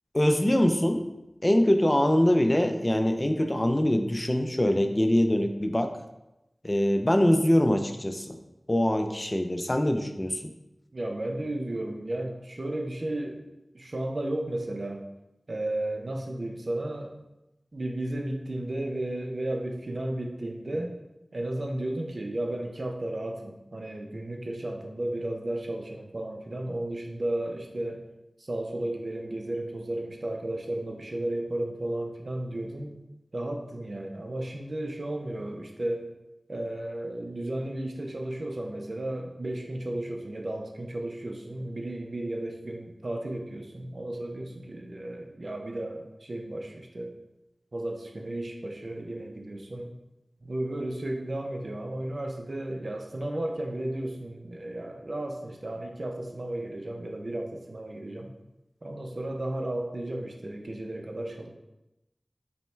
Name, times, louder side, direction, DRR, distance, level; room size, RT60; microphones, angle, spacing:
voice 1, 0.1-1.1 1.4-5.9 6.6-8.4 8.7-10.4, left 1 dB, 25° left, 6 dB, 0.4 m, -23 dB
voice 2, 10.9-13.4 13.7-15.0 15.5-17.1 17.7-20.9 21.3-28.0 28.4-33.0 33.3-36.1 36.5-47.1 47.7-49.9 50.4-58.3 58.8-61.5, right 1 dB, 65° right, 2 dB, 0.5 m, -34 dB
5.3 x 2.2 x 3.2 m, 0.93 s
wide cardioid pair, 40°, 0 cm